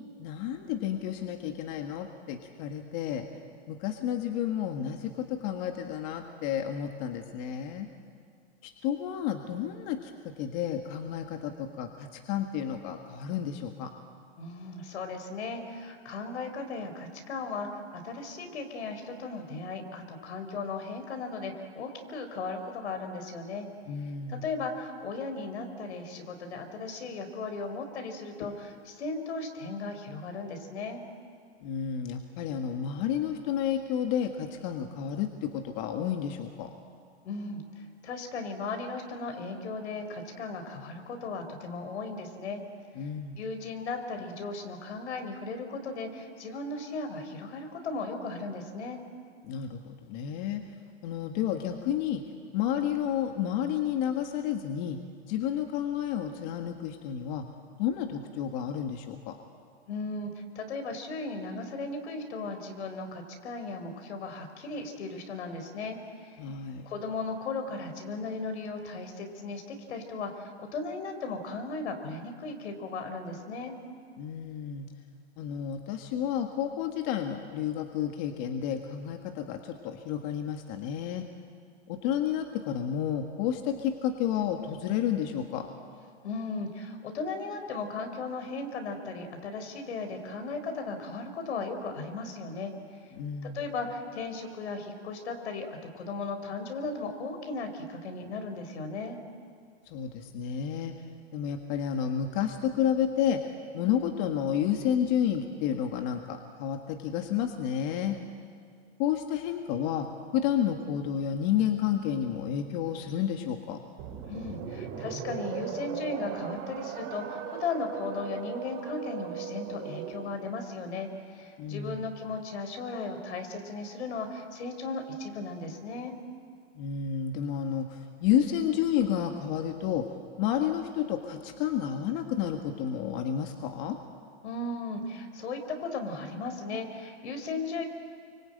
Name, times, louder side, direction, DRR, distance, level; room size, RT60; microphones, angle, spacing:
voice 1, 0.2-3.3 3.7-7.9 8.6-13.9 23.9-24.4 28.4-28.5 31.6-36.7 43.0-43.4 49.4-50.6 51.0-52.2 52.5-55.0 55.3-57.5 57.8-59.4 66.4-66.9 74.2-74.9 75.4-81.2 81.9-85.7 93.2-93.6 99.9-100.9 101.3-103.4 103.7-108.2 109.0-110.1 110.3-113.8 121.6-122.0 126.8-130.1 130.4-134.0, left 9 dB, 45° left, 5 dB, 1.7 m, -31 dB
voice 2, 14.4-23.7 24.3-31.0 37.2-37.6 38.0-42.6 43.0-43.1 43.4-49.0 59.9-60.3 60.6-66.4 66.9-73.7 86.2-92.7 93.4-99.2 114.3-126.2 134.4-137.9, left 3 dB, 80° left, 6 dB, 4.3 m, -36 dB
sound 1, 114.0-120.5, right 8 dB, 45° right, 5.8 m, -38 dB
25.5 x 24.5 x 8.9 m, 2.1 s
hypercardioid pair, 140°, 33 cm